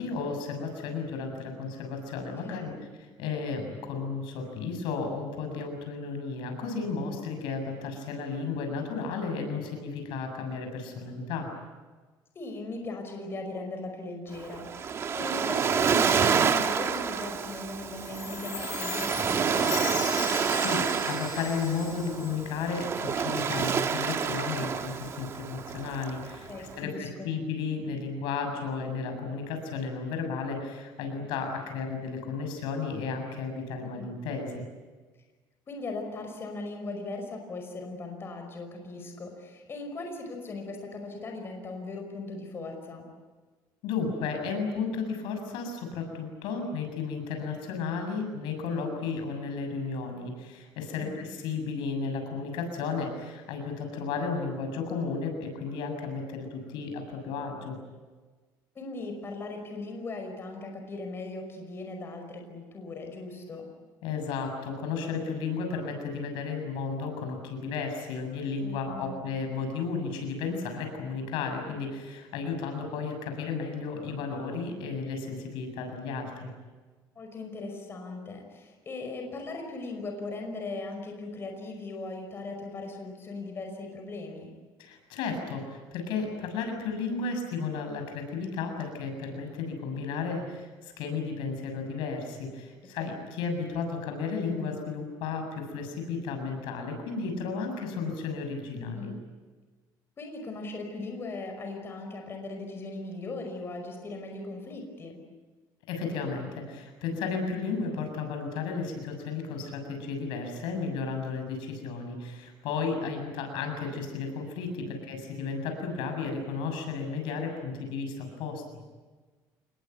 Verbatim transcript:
o osservazioni durante la conservazione, magari eh, con un sorriso o un po' di autoironia, così mostri che adattarsi alla lingua è naturale e non significa cambiare personalità. Sì, mi piace l'idea di renderla più leggera. Ma secondo te come potresti adattare immediatamente? Sì, adattare il modo di comunicare può aiutare sia personali che contesti internazionali. Eh, Essere capisco. flessibili nel linguaggio e nella comunicazione non verbale aiuta a creare delle connessioni e anche a evitare malintesi. Quindi adattarsi a una lingua diversa può essere un vantaggio, capisco. E in quali situazioni questa capacità diventa un vero punto di forza? Dunque, è un punto di forza soprattutto nei team internazionali, nei colloqui o nelle riunioni. Essere flessibili nella comunicazione aiuta a trovare un linguaggio comune e quindi anche a mettere tutti a proprio agio. Quindi parlare più lingue aiuta anche a capire meglio chi viene da altre culture, giusto? Esatto, conoscere più lingue permette di vedere il mondo con occhi diversi, ogni lingua Mhm. offre modi unici di pensare e comunicare, quindi aiutando poi a capire meglio i valori e le sensibilità degli altri. Molto interessante. E parlare più lingue può rendere anche più creativi o aiutare a trovare soluzioni diverse ai problemi? Certo, perché parlare più lingue stimola la creatività perché permette di combinare schemi di pensiero diversi. Sai, chi è abituato a cambiare lingua sviluppa più flessibilità mentale, quindi trova anche soluzioni originali. Quindi conoscere più lingue aiuta anche a prendere decisioni migliori o a gestire meglio i conflitti. Effettivamente, pensare in più lingue porta a valutare le situazioni con strategie diverse, migliorando le decisioni. Poi aiuta anche a gestire conflitti perché si diventa più bravi a riconoscere e mediare punti di vista opposti.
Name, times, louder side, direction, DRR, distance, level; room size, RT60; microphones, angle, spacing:
voice 1, 0.0-2.7 3.2-11.5 20.2-34.6 43.8-57.8 64.0-76.5 84.8-99.1 105.9-118.6, left 4 dB, 85° left, 5 dB, 7.2 m, -33 dB
voice 2, 2.1-2.8 12.4-19.8 26.5-27.3 33.8-34.1 35.7-43.1 51.0-51.2 58.8-63.7 68.6-69.2 77.2-84.5 93.0-93.1 98.7-99.2 100.2-105.2 114.8-115.0, left 3 dB, 30° left, 4 dB, 5.5 m, -39 dB
Waves surf, 14.3-26.7, right 6 dB, 35° right, 1.5 m, -29 dB
Chime, 18.0-22.4, left 8 dB, 55° left, 5.4 m, -38 dB
27.5 x 21.5 x 9.3 m, 1.4 s
cardioid pair, 150°, 8 cm